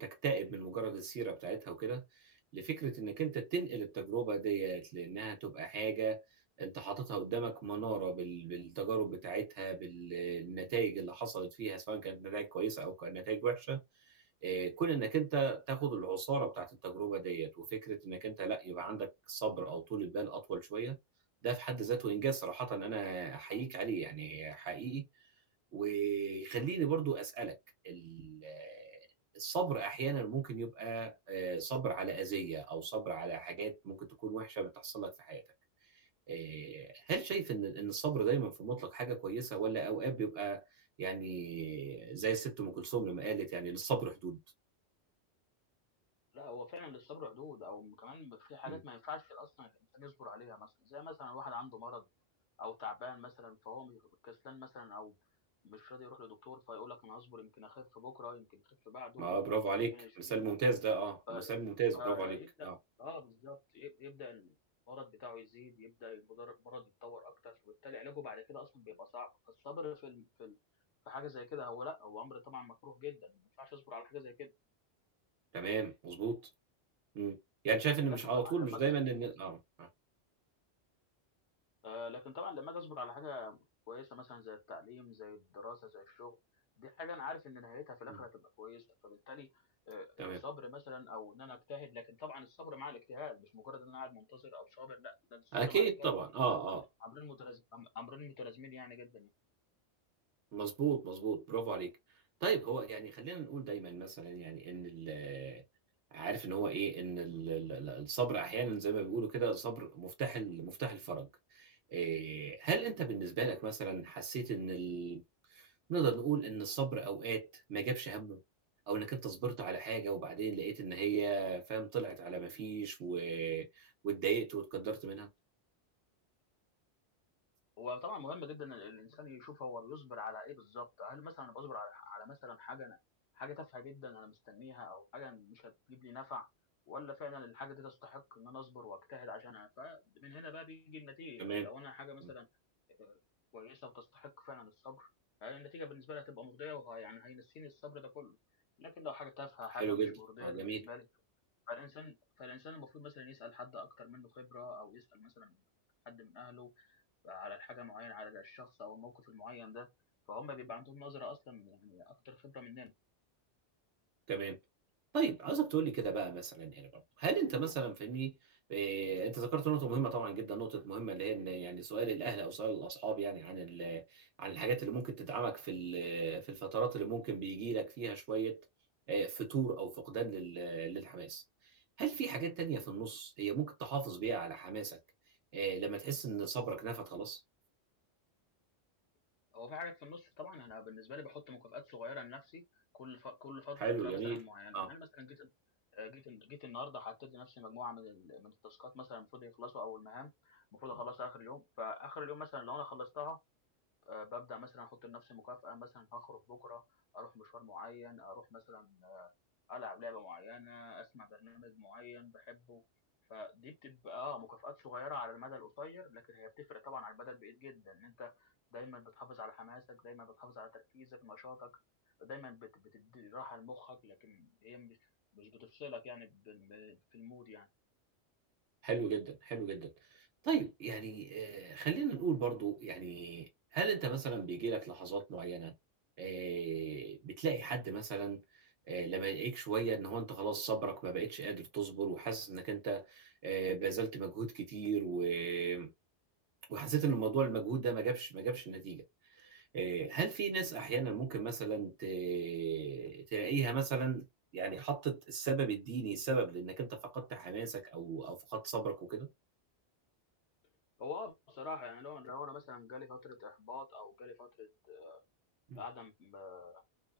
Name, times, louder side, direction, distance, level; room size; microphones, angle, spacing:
voice 1, 0.0-6.2 6.6-13.8 14.4-21.0 21.4-25.0 25.7-27.5 27.8-29.0 29.3-35.4 36.3-40.6 41.0-44.4 48.7-48.8 59.2-62.4 62.6-62.8 75.5-76.4 77.1-77.4 77.6-79.9 88.1-88.2 90.2-90.4 95.5-96.8 100.5-101.9 102.4-105.6 106.1-111.3 111.5-115.2 115.5-118.4 118.9-125.3 141.4-141.7 142.2-142.3 149.8-150.1 150.4-150.8 164.3-164.6 165.1-168.3 168.7-178.6 179.1-181.4 182.0-185.0 185.5-187.4 193.8-194.4 194.7-194.9 228.8-235.7 236.2-238.4 238.9-245.9 246.7-249.0 249.4-254.2 254.5-259.3 265.7-265.8, right 6 dB, 90° right, 1.1 m, -36 dB
voice 2, 46.3-52.1 52.6-55.2 55.6-59.7 59.9-60.4 61.3-61.5 61.9-62.7 63.0-64.5 64.9-69.3 69.6-70.5 71.1-74.5 78.1-78.9 81.8-86.4 86.8-96.1 96.7-99.3 127.8-133.0 133.3-136.5 136.9-142.5 143.0-143.2 143.5-145.1 145.4-148.4 148.8-151.1 151.7-155.6 156.1-159.9 160.3-162.9 189.5-192.6 192.9-195.5 195.9-203.4 204.1-206.8 207.1-209.3 209.7-212.8 213.3-221.7 222.2-225.0 225.3-227.7 261.0-265.2 265.7-266.8, left 4 dB, 75° left, 1.1 m, -47 dB
3.2 x 2.0 x 2.4 m
omnidirectional pair, 1.1 m